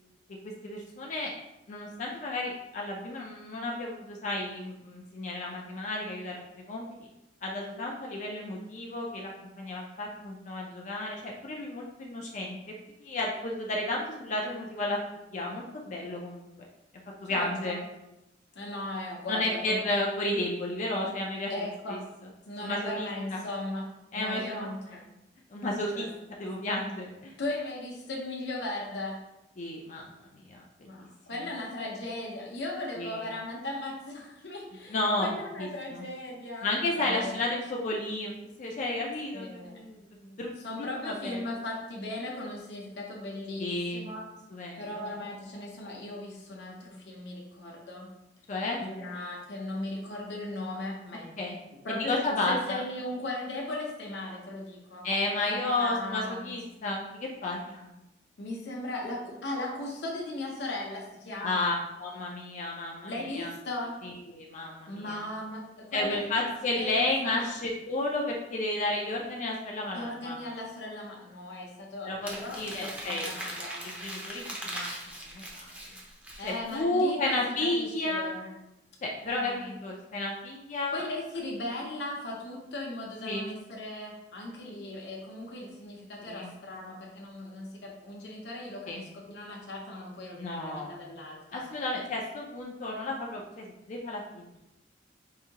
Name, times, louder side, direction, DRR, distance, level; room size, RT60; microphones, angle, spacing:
voice 1, 0.4-1.3 1.7-6.4 6.7-7.1 7.4-9.3 9.6-12.6 13.0-15.0 15.3-16.5 17.2-17.8 19.3-21.5 21.9-22.0 22.6-23.4 24.1-24.7 25.5-26.1 26.4-27.3 29.6-30.0 30.3-30.6 32.9-33.3 34.9-35.3 35.6-36.0 36.6-40.5 40.8-41.5 43.6-44.1 44.5-44.9 48.5-48.8 51.4-51.6 51.9-52.8 55.0-57.9 61.4-63.5 64.0-65.2 65.9-70.4 72.0-73.3 73.8-75.0 75.3-75.7 76.4-78.3 79.0-81.0 83.2-83.5 86.2-86.5 88.9-89.0 90.4-90.9 91.5-94.6, left 2 dB, 45° left, -2 dB, 0.5 m, -32 dB
voice 2, 17.2-17.8 18.5-19.8 21.5-22.1 22.5-23.9 24.1-25.0 25.9-26.1 27.4-29.2 30.8-36.7 36.9-37.4 39.3-39.8 40.6-44.3 44.8-48.1 48.7-51.3 51.8-55.0 55.5-56.5 58.4-61.7 63.0-64.0 64.9-66.3 66.7-67.4 69.9-73.8 76.4-77.4 77.7-78.5 79.2-79.8 80.9-91.7, left 1 dB, 70° left, -3 dB, 0.8 m, -37 dB
Crumpling crinkling, 72.2-76.8, right 1 dB, 10° right, 0.6 m, -40 dB
4.9 x 2.7 x 2.8 m, 0.92 s
head